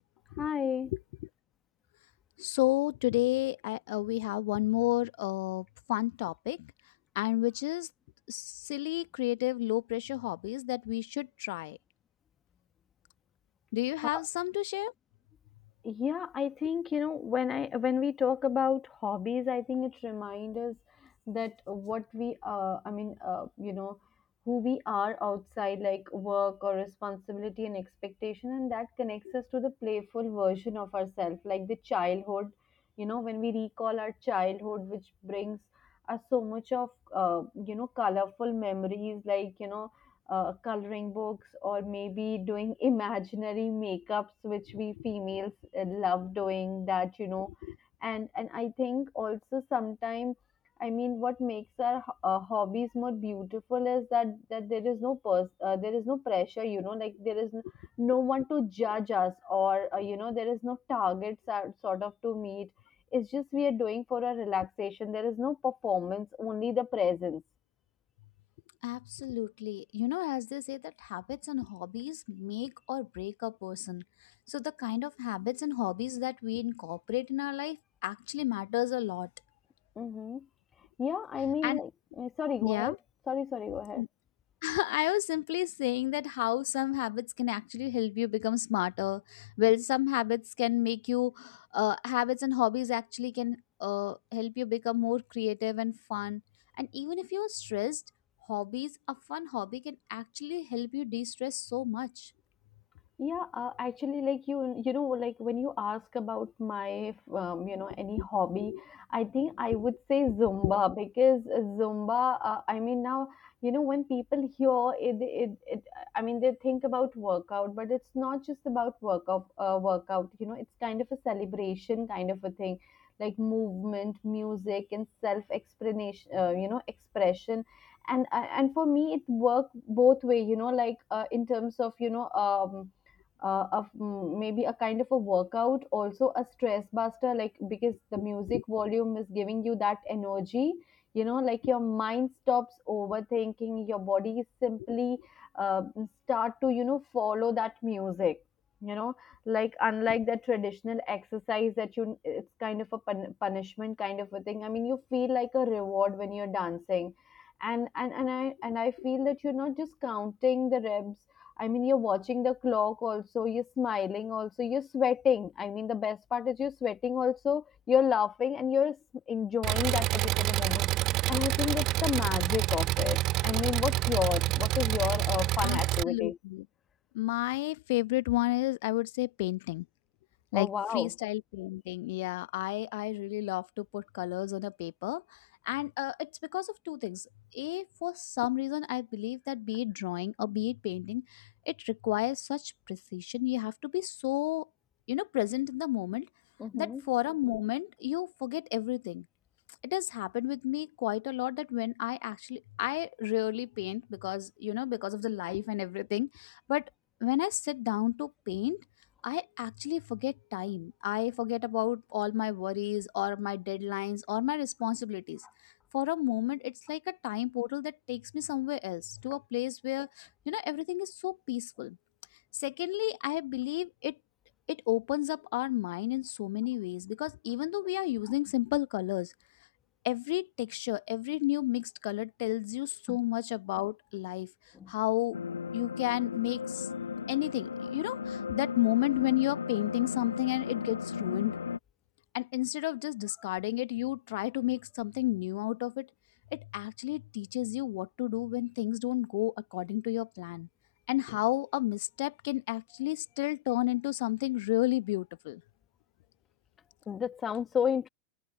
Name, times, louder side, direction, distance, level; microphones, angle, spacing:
voice 1, 0.4-0.9 15.8-20.8 21.3-24.0 24.5-32.5 33.0-35.6 36.1-39.9 40.3-47.5 48.0-50.3 50.8-57.6 58.0-62.7 63.1-67.4 80.0-80.4 81.0-81.9 82.2-82.9 83.3-84.0 103.2-113.3 113.6-122.8 123.2-126.8 127.1-132.9 133.4-140.8 141.1-148.4 148.8-161.2 161.4-169.0 169.3-170.9 171.3-176.4 180.5-181.1 196.6-197.0 233.1-233.2 234.7-234.9 257.1-258.1, left 8 dB, 25° left, 1.7 m, -31 dB
voice 2, 2.4-6.7 7.1-7.9 8.3-11.8 13.7-14.9 47.6-47.8 68.8-79.3 81.6-81.8 82.6-83.0 84.0-84.1 84.6-96.4 96.8-98.0 98.5-102.3 108.6-108.8 109.7-109.9 110.6-110.7 138.1-138.6 175.6-176.6 177.1-179.8 180.5-187.2 187.5-194.7 195.1-196.3 196.7-199.2 199.8-206.9 207.2-208.8 209.2-222.0 222.5-224.1 224.7-229.3 230.0-235.4 235.7-236.9 237.3-241.6 242.3-246.1 246.5-250.7 251.1-255.6, left 20 dB, 50° left, 1.2 m, -32 dB
Engine, 169.6-176.0, right 17 dB, 35° right, 0.7 m, -28 dB
sound 1, 235.3-241.8, left 6 dB, 70° left, 0.9 m, -36 dB
figure-of-eight pair, 90°, 0 cm